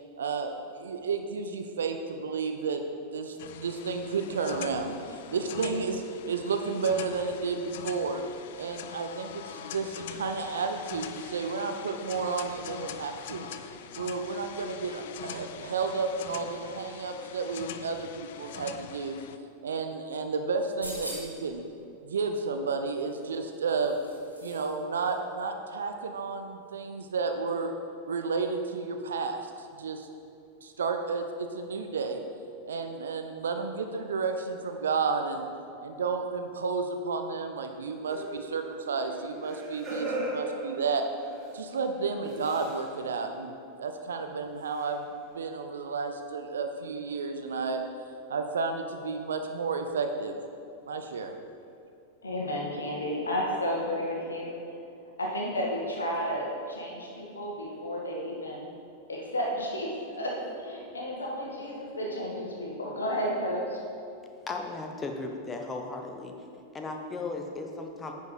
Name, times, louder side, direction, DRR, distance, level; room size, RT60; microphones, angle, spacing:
voice 1, 0.2-2.8 3.1-8.2 8.6-13.5 14.0-19.2 19.6-21.6 22.0-24.0 24.4-27.7 28.1-30.1 30.6-32.2 32.7-35.5 35.8-41.0 41.5-43.5 43.8-47.8 48.3-50.4 50.9-51.3, right 4 dB, 65° right, 6 dB, 0.5 m, -32 dB
sound 1, 3.4-19.4, left 9 dB, 55° left, 0.4 m, -43 dB
sound 2, 20.6-21.5 23.0-24.7 25.0-25.1, equal, 90° right, 1.3 m, -43 dB
sound 3, 38.1-41.5 42.3-42.9 44.8-44.9, right 2 dB, 20° right, 1.8 m, -38 dB
voice 2, 52.2-54.5 55.2-58.7 59.1-63.8, equal, 75° left, -2 dB, 1.6 m, -32 dB
voice 3, 64.5-66.3 66.7-68.1, left 3 dB, 15° left, 3 dB, 0.9 m, -36 dB
9.5 x 4.7 x 5.3 m, 2.6 s
figure-of-eight pair, 90°, 0 cm